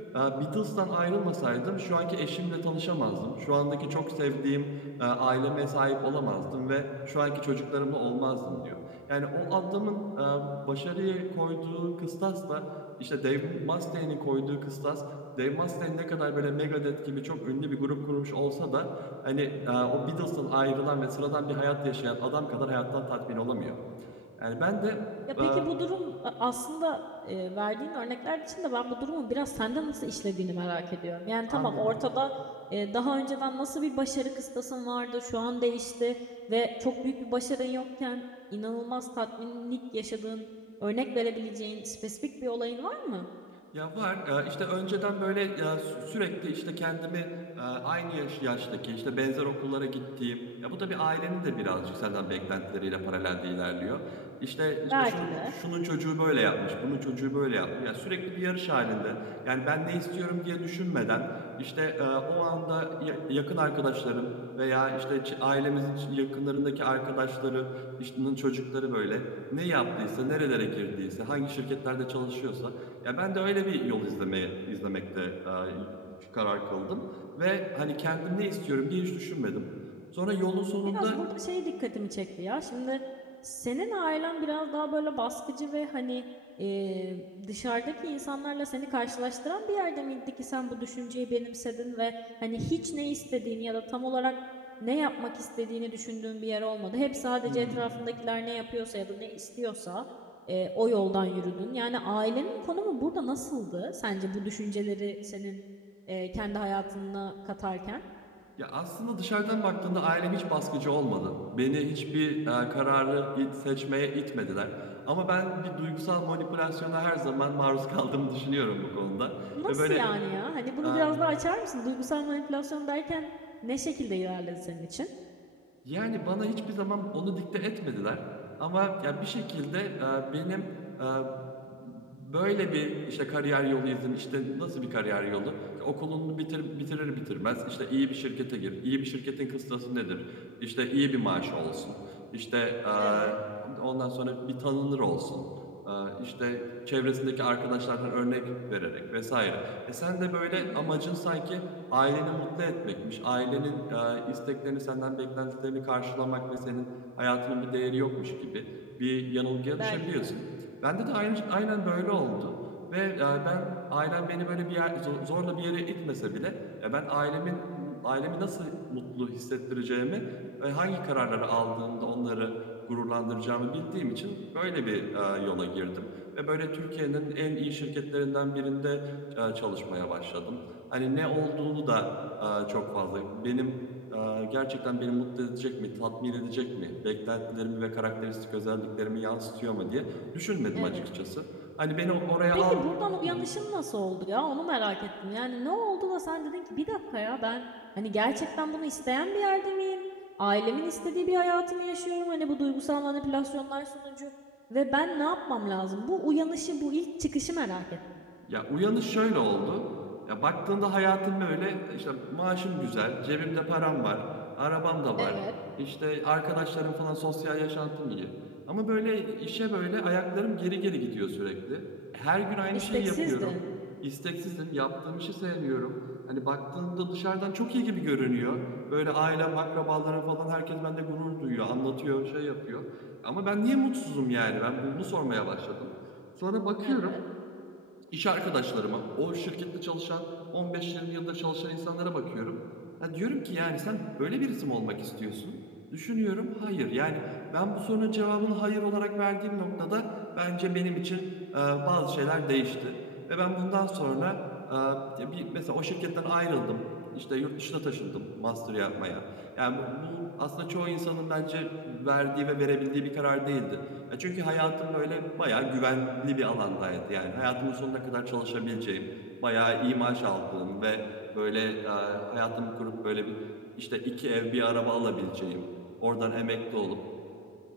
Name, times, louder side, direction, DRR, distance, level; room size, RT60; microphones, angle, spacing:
voice 1, 0.1-4.7 5.0-8.8 9.1-12.6 13.0-15.0 15.4-23.8 24.4-25.0 25.4-25.7 31.5-31.8 43.7-47.3 47.6-61.3 61.6-64.3 64.6-69.2 69.5-72.7 73.0-75.9 76.3-77.0 77.4-79.7 80.1-81.2 97.5-97.8 108.6-120.0 120.8-121.1 125.8-128.2 128.6-130.7 131.0-131.5 131.8-142.0 142.3-145.5 145.9-151.6 151.9-156.9 157.2-158.6 159.0-160.4 160.8-162.6 162.9-166.5 166.8-170.2 170.6-172.5 172.9-176.1 176.4-180.6 180.9-182.1 182.4-183.8 184.1-191.5 191.8-192.8 193.2-193.4 208.5-209.9 210.3-214.2 214.6-215.4 215.8-218.3 218.7-221.8 222.1-223.6 224.0-225.9 226.3-228.6 228.9-232.8 233.2-235.9 236.4-237.2 238.1-240.3 240.5-242.6 243.0-245.6 245.9-250.1 250.4-251.3 251.5-253.0 253.3-254.4 254.7-256.8 257.1-259.2 259.6-263.8 264.1-269.0 269.4-271.0 271.3-273.3 273.8-275.6 276.0-277.0, right 2 dB, 60° right, 3 dB, 1.6 m, -30 dB
voice 2, 25.4-32.3 32.7-36.1 36.5-38.2 38.5-40.5 40.8-43.3 54.9-55.5 80.9-83.0 83.4-86.2 86.6-92.1 92.4-94.3 94.8-100.0 100.5-105.6 106.1-108.0 119.6-123.3 123.6-125.1 143.0-143.3 150.6-150.9 159.7-160.3 190.7-191.1 192.5-197.6 198.0-200.0 200.4-204.3 204.7-207.8 215.2-215.5 222.9-223.6 236.8-237.2, right 2 dB, 15° right, 4 dB, 0.6 m, -32 dB
22.5 x 17.5 x 7.8 m, 2.6 s
head